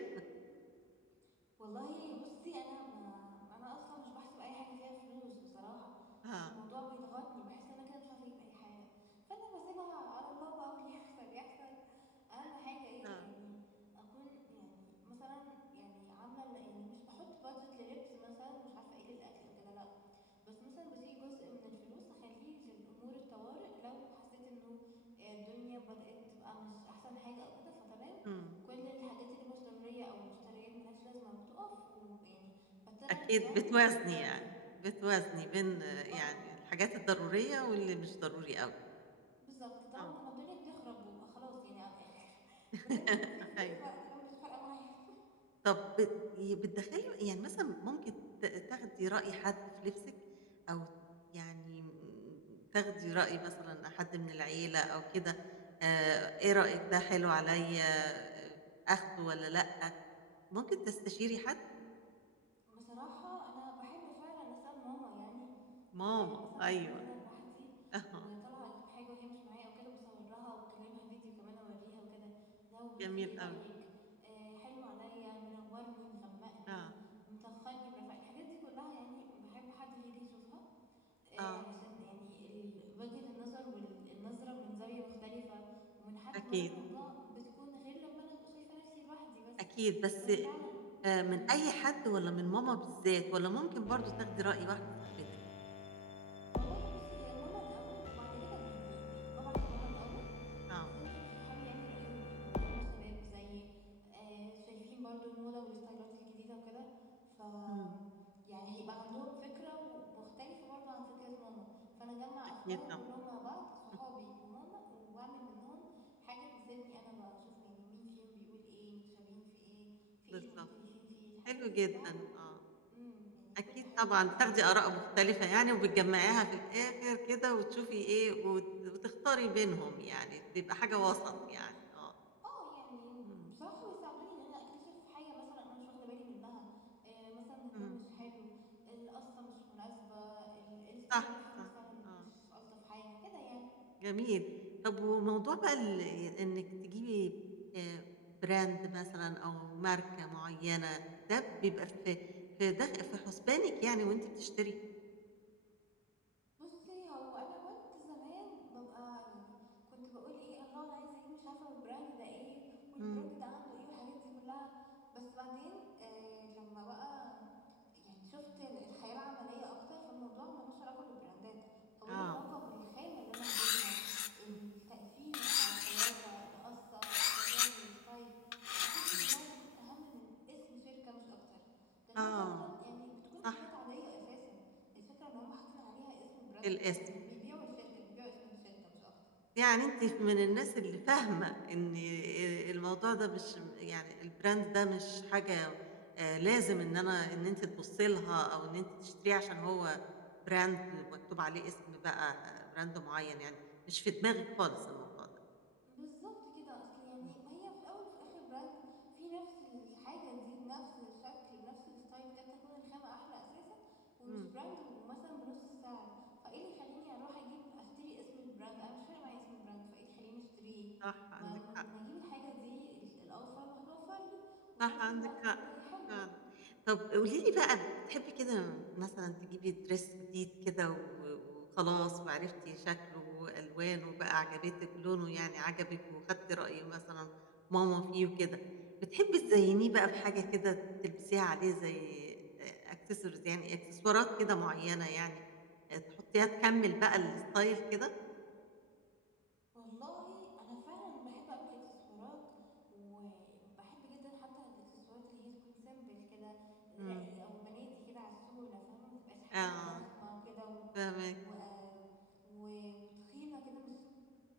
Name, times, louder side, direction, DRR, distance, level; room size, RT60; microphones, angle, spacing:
voice 1, 1.6-13.6 13.9-34.5 36.1-36.5 39.4-45.2 62.7-65.5 66.0-80.6 81.2-89.6 90.2-90.8 91.2-91.5 96.5-108.1 108.4-122.1 122.9-124.8 130.9-131.8 132.4-143.7 156.6-167.5 167.9-171.6 172.0-184.7 184.9-189.1 205.8-226.2 239.4-239.6 249.7-262.1 262.4-264.1, equal, 15° right, -2 dB, 2.4 m, -53 dB
voice 2, 33.7-34.4 34.8-36.3 36.7-38.7 42.7-43.2 43.6-43.7 45.6-48.0 48.4-49.6 49.8-49.9 50.7-50.9 51.3-55.3 55.8-58.6 58.9-59.9 60.5-61.5 65.9-67.0 67.9-68.3 73.0-73.6 76.7-76.9 81.4-81.6 86.5-86.7 89.8-90.5 91.0-94.8 100.7-100.9 107.7-108.0 112.7-112.8 120.3-120.7 121.5-122.5 124.0-132.1 133.2-133.5 137.8-138.0 141.1-141.3 141.6-141.7 142.1-142.2 144.0-144.4 144.8-147.3 147.7-148.0 148.4-151.0 151.3-152.2 152.6-154.7 163.0-163.3 172.1-172.4 174.5-174.6 182.2-182.6 183.4-183.6 186.6-186.9 189.6-195.7 196.2-200.0 200.5-203.6 203.9-205.3 214.3-214.5 221.0-221.1 221.4-221.6 224.8-225.5 226.1-226.3 226.6-230.0 230.3-237.3 237.7-238.6 239.1-240.8 241.0-245.4 245.9-246.0 246.3-248.1 257.0-257.3 259.5-259.9 261.0-261.3, right 5 dB, 85° right, 13 dB, 0.6 m, -36 dB
sound 1, 93.9-102.8, left 2 dB, 35° left, 0.7 m, -45 dB
sound 2, 173.3-174.3 175.3-176.1 177.0-177.7 178.5-179.4, left 12 dB, 70° left, 0.5 m, -36 dB
15.5 x 12.0 x 5.4 m, 2.3 s
head